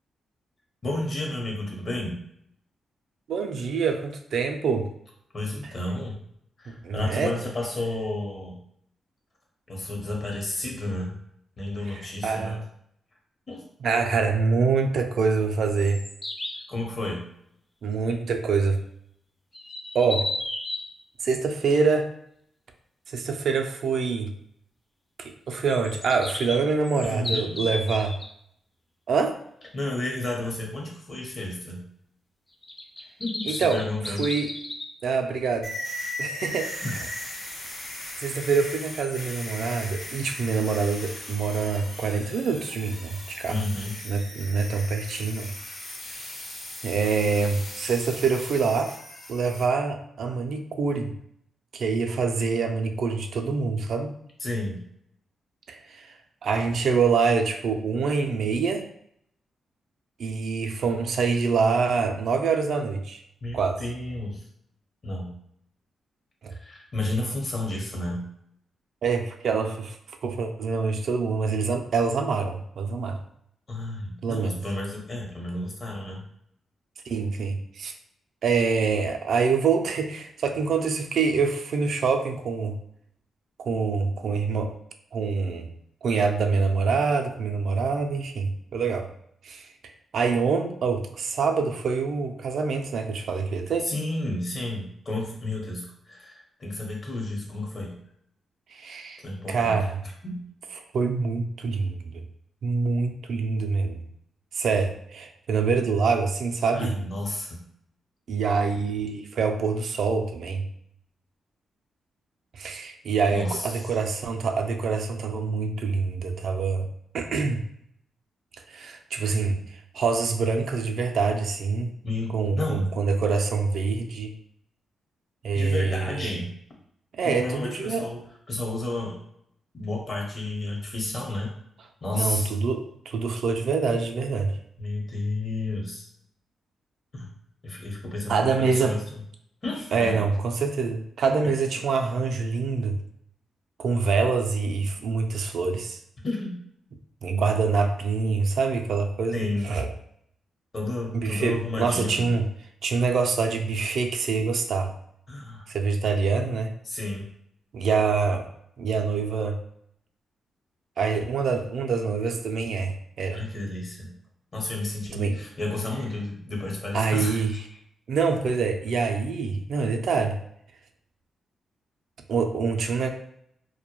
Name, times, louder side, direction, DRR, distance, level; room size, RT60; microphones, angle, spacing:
voice 1, 0.8-2.2 5.3-6.2 6.6-8.6 9.7-11.2 11.6-12.6 13.5-13.6 16.7-17.2 27.1-27.6 29.7-31.8 33.2-34.3 36.8-36.9 43.5-44.0 54.4-54.8 63.4-64.4 65.0-65.4 66.5-68.2 73.7-76.2 93.8-98.0 99.2-99.8 100.2-100.5 106.7-107.6 113.3-114.0 122.0-122.9 125.5-126.5 127.2-129.2 129.7-131.6 132.0-132.5 134.8-136.1 137.1-137.3 137.6-139.0 139.6-140.3 141.4-141.5 146.2-146.6 149.3-149.7 150.7-152.3 155.3-155.7 156.8-157.3 163.3-164.1 164.5-167.6, left 2 dB, 45° left, 0 dB, 0.8 m, -31 dB
voice 2, 3.3-4.9 6.7-7.4 12.2-12.6 13.8-16.0 17.8-18.8 19.9-20.3 21.2-22.1 23.1-24.3 25.2-28.2 29.1-29.4 33.5-33.8 34.2-34.5 35.0-35.7 36.2-36.9 38.2-43.6 44.1-45.5 46.8-48.9 49.3-51.1 51.7-54.1 55.7-56.1 56.4-58.8 60.2-63.2 63.5-63.8 66.4-66.5 69.0-70.0 70.2-73.2 74.2-74.5 77.1-77.9 78.4-82.8 83.6-84.7 85.1-85.7 86.0-89.1 89.4-89.6 90.1-93.9 98.7-99.2 99.5-100.0 100.9-102.2 102.6-104.0 104.5-106.9 108.3-110.6 112.5-116.9 117.1-117.6 118.7-119.6 119.9-121.9 122.3-124.3 125.4-126.3 127.2-128.1 132.1-134.6 138.3-139.0 139.9-143.0 143.8-146.0 147.2-149.9 151.1-152.4 152.8-154.9 155.7-156.7 157.7-158.5 158.8-159.6 161.0-163.4 165.1-165.4 166.9-167.5 168.1-170.4 172.3-173.1, right 5 dB, 70° right, 4 dB, 0.3 m, -25 dB
sound 1, 15.6-16.7 19.5-20.9 25.7-28.3 32.6-34.8, left 1 dB, 25° left, 0.4 m, -33 dB
sound 2, 35.6-49.6, left 1 dB, 85° left, 0.9 m, -38 dB
2.2 x 2.1 x 2.9 m, 0.71 s
cardioid pair, 70°, 0 cm